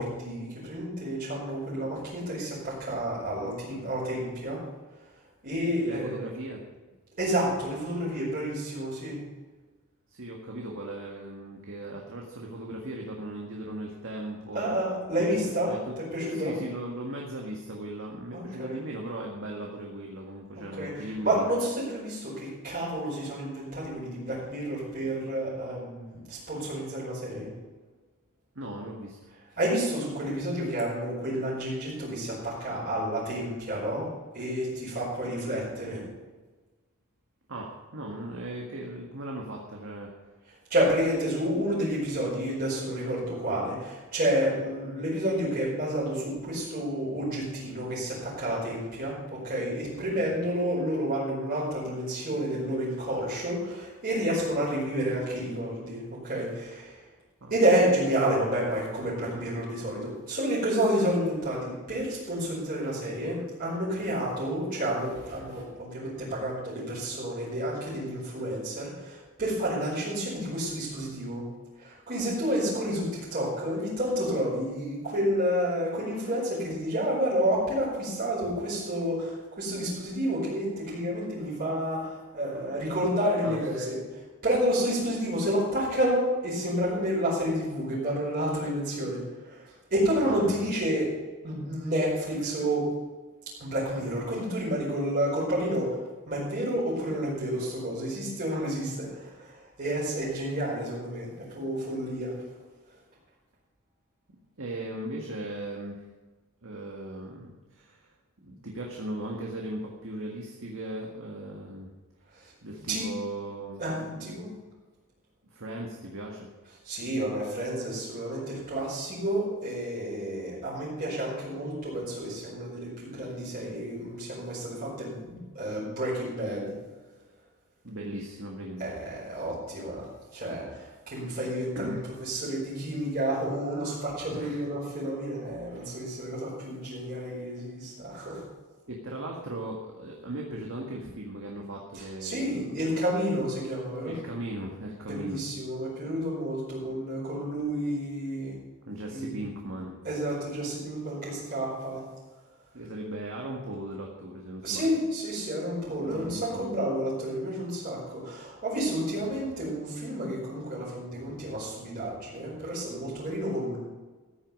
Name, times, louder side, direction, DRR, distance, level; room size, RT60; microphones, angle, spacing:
voice 1, 0.0-4.6 5.4-6.2 7.2-9.2 14.5-15.7 16.1-16.5 18.3-18.8 20.7-27.5 29.6-36.0 40.7-57.0 57.5-71.4 71.8-91.1 91.4-92.9 93.6-96.0 96.3-102.3 112.3-112.5 112.9-113.1 113.8-114.5 116.8-126.7 128.8-138.4 141.9-144.1 145.1-148.6 149.1-149.4 150.0-152.0 154.6-163.8, equal, 45° right, -8 dB, 5.0 m, -30 dB
voice 2, 5.8-6.6 10.1-14.6 15.1-15.9 16.3-21.4 28.6-29.2 37.5-40.1 49.9-50.3 57.4-57.5 83.4-83.9 90.2-90.6 104.6-106.0 106.6-111.9 112.6-114.3 115.5-116.5 127.8-128.9 131.8-132.0 134.3-134.6 135.7-135.9 138.9-142.8 144.0-145.4 148.9-150.0 152.7-154.9 156.0-156.7, right 1 dB, 65° right, -1 dB, 1.8 m, -38 dB
15.0 x 9.6 x 5.4 m, 1.3 s
head